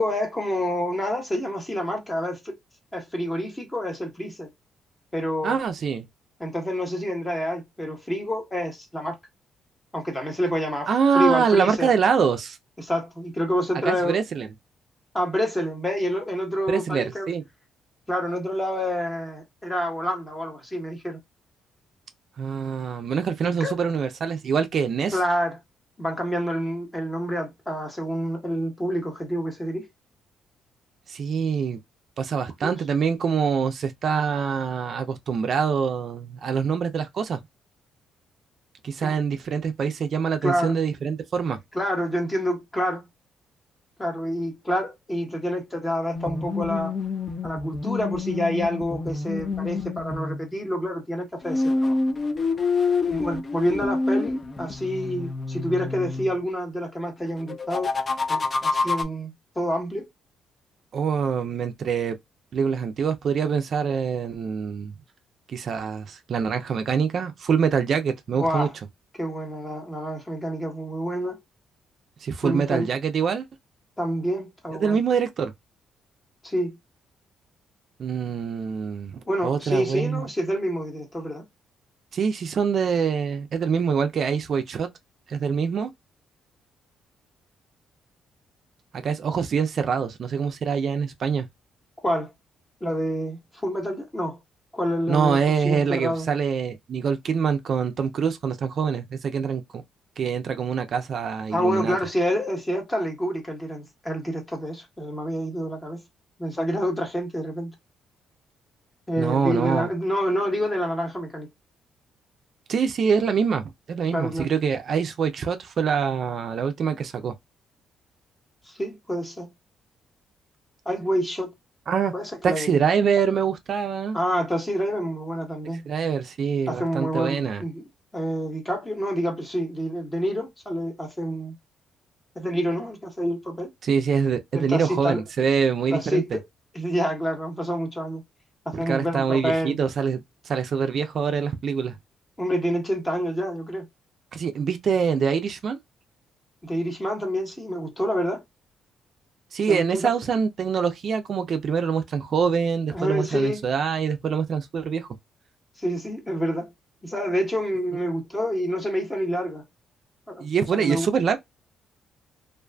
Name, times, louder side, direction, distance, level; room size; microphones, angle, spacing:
voice 1, 0.0-2.6 2.9-4.5 5.1-5.6 6.4-9.2 9.9-11.9 12.8-14.2 15.1-17.3 18.1-21.2 23.4-23.8 25.1-25.6 26.0-29.9 32.6-32.8 39.0-39.2 40.4-40.8 41.7-43.0 44.0-46.9 47.4-52.0 53.1-57.9 58.3-60.1 68.4-68.7 69.1-71.4 72.4-72.9 74.0-75.0 76.4-76.7 79.3-81.4 92.0-92.3 92.8-94.4 94.7-96.3 101.5-106.0 106.4-107.7 109.1-111.5 114.1-114.5 118.7-119.5 120.8-121.5 122.1-122.8 124.1-125.8 126.7-127.8 128.1-131.5 132.3-133.7 134.5-135.2 135.9-136.4 136.7-138.2 138.7-139.8 142.4-143.9 146.6-148.4 149.7-150.1 152.9-153.6 155.8-156.7 157.0-159.6 160.3-160.5 160.7-161.1, equal, 15° left, 1.1 m, -28 dB
voice 2, 5.4-6.0 10.9-12.6 13.9-14.5 16.7-17.4 22.4-25.2 31.1-31.8 32.2-37.4 38.8-41.6 60.9-62.2 62.5-64.9 65.5-68.7 72.2-73.5 74.8-75.5 78.0-80.2 82.1-84.9 85.3-85.9 88.9-91.5 95.1-99.8 100.2-102.0 109.2-109.9 112.7-117.3 121.9-122.1 122.4-124.2 125.9-127.6 133.8-136.2 138.9-140.2 140.5-142.0 144.3-145.8 149.5-155.1 160.4-161.4, right 6 dB, 55° right, 0.4 m, -25 dB
sound 1, 46.1-50.4 51.4-56.3 57.5-59.0, left 3 dB, 35° left, 0.4 m, -27 dB
2.4 x 2.3 x 2.2 m
cardioid pair, 90°, 0 cm